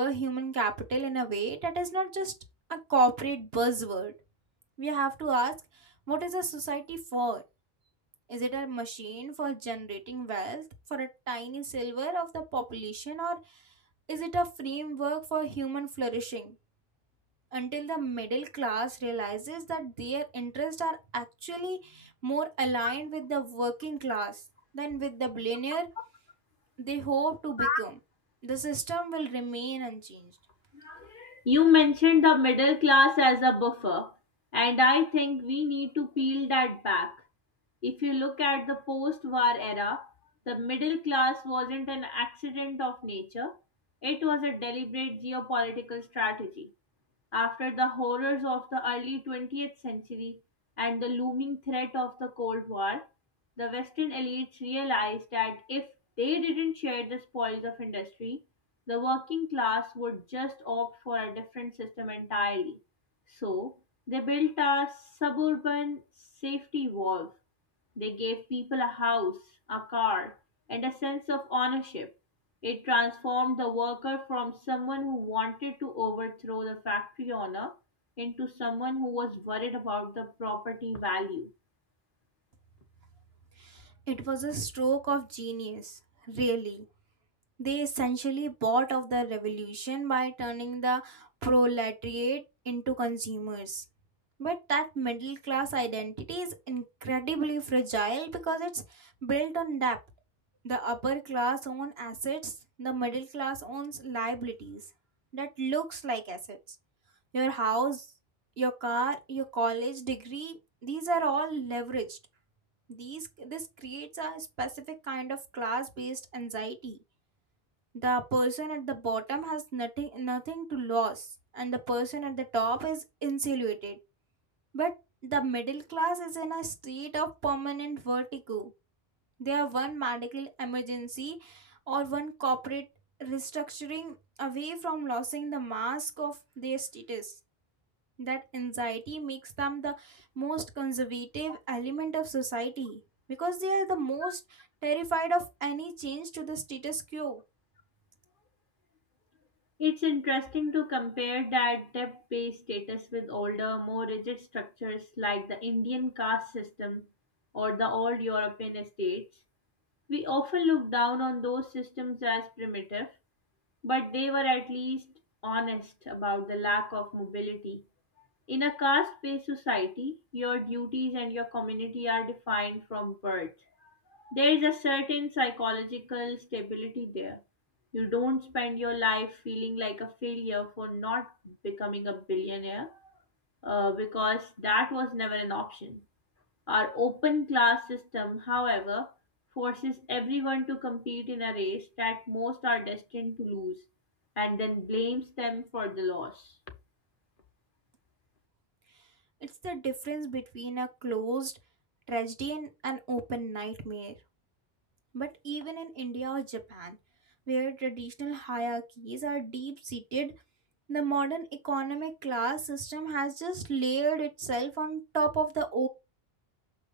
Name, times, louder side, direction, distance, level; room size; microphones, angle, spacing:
voice 1, 0.0-2.3 2.7-4.1 4.8-5.5 6.1-7.4 8.3-10.6 10.9-13.4 14.1-16.6 17.5-24.4 24.7-25.9 26.8-27.9 28.4-30.3 83.6-86.0 86.3-86.8 87.6-93.8 94.4-100.0 100.6-104.8 105.3-106.6 107.3-108.1 108.6-112.2 112.9-117.0 117.9-121.3 121.5-124.0 124.7-124.9 125.2-128.7 129.4-132.9 133.2-137.3 138.2-143.0 143.4-144.4 144.8-147.4 199.4-201.5 202.1-204.2 205.1-207.0 207.5-210.3 210.9-215.9, right 3 dB, 75° right, 1.6 m, -32 dB
voice 2, 30.7-34.1 34.5-37.2 37.8-40.1 40.5-43.5 44.0-46.7 47.3-50.4 50.8-53.0 53.6-55.9 56.2-58.4 58.9-62.8 63.4-63.7 64.1-66.0 66.4-67.3 68.0-69.4 69.7-70.3 70.7-72.1 72.6-77.7 78.2-81.5 144.2-144.3 149.8-157.1 157.5-159.2 160.1-163.1 163.8-165.0 165.4-167.8 168.5-173.5 173.8-173.9 174.2-177.4 177.9-182.9 183.6-186.0 186.7-189.1 189.6-193.8 194.4-196.4, left 3 dB, 55° left, 1.8 m, -29 dB
7.0 x 5.4 x 3.3 m
omnidirectional pair, 1.0 m